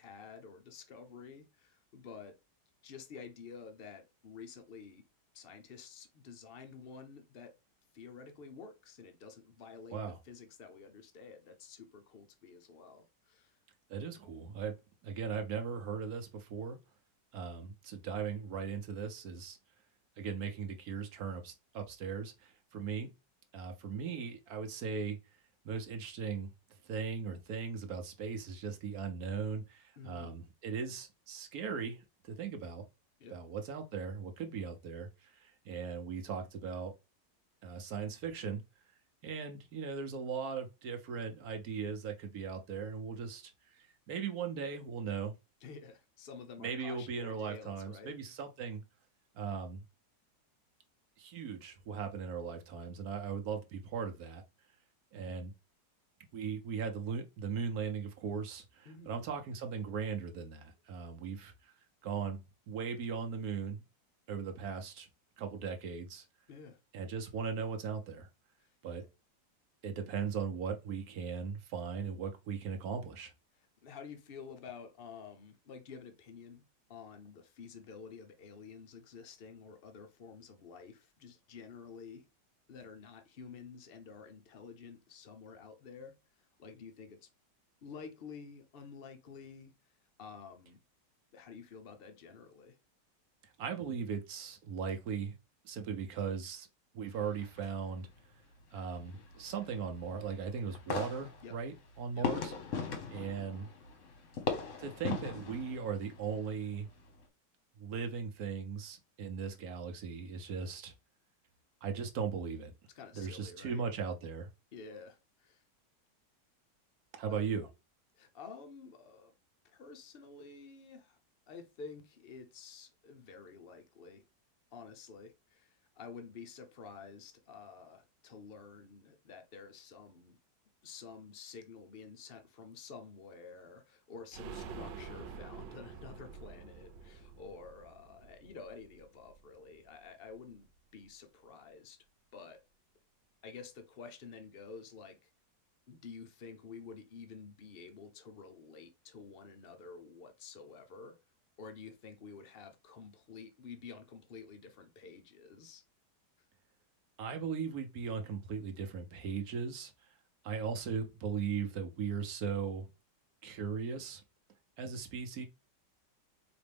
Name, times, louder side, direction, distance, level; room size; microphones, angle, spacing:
voice 1, 0.0-2.4 2.8-5.0 5.3-7.5 7.9-10.0 10.2-13.6 30.0-30.3 33.2-33.4 45.6-48.3 58.9-59.2 66.5-66.8 68.6-68.7 73.5-76.6 76.9-82.3 82.7-86.1 86.6-87.3 87.8-89.7 90.2-90.8 91.3-92.8 101.4-101.6 102.2-102.3 112.9-113.9 114.7-115.6 117.3-117.4 118.1-119.3 119.7-121.2 121.5-124.2 124.7-130.4 130.8-140.7 140.9-142.0 142.3-142.6 143.4-145.3 145.9-151.2 151.6-155.8, left 5 dB, 70° left, 0.5 m, -50 dB
voice 2, 13.9-14.8 15.0-16.8 17.3-19.6 20.2-23.1 23.5-25.2 25.6-26.5 26.8-32.8 33.3-36.9 37.6-38.6 39.2-45.4 46.6-48.8 49.3-49.8 51.2-54.4 55.1-55.5 56.3-61.7 62.0-63.8 64.3-65.1 65.4-66.2 66.9-68.3 68.8-69.0 69.8-73.3 93.6-95.4 95.6-96.7 96.9-98.1 98.7-102.5 103.1-103.7 104.8-106.9 107.8-110.9 111.8-112.7 113.2-114.5 117.2-117.7 157.2-159.9 160.4-162.9 163.4-164.2 164.8-165.5, right 6 dB, 65° right, 1.0 m, -38 dB
sound 1, 97.1-107.2, left 5 dB, 50° left, 1.1 m, -41 dB
sound 2, 134.3-139.9 140.3-140.4 140.7-140.8, right 6 dB, 90° right, 1.3 m, -48 dB
4.3 x 3.0 x 3.3 m
omnidirectional pair, 1.9 m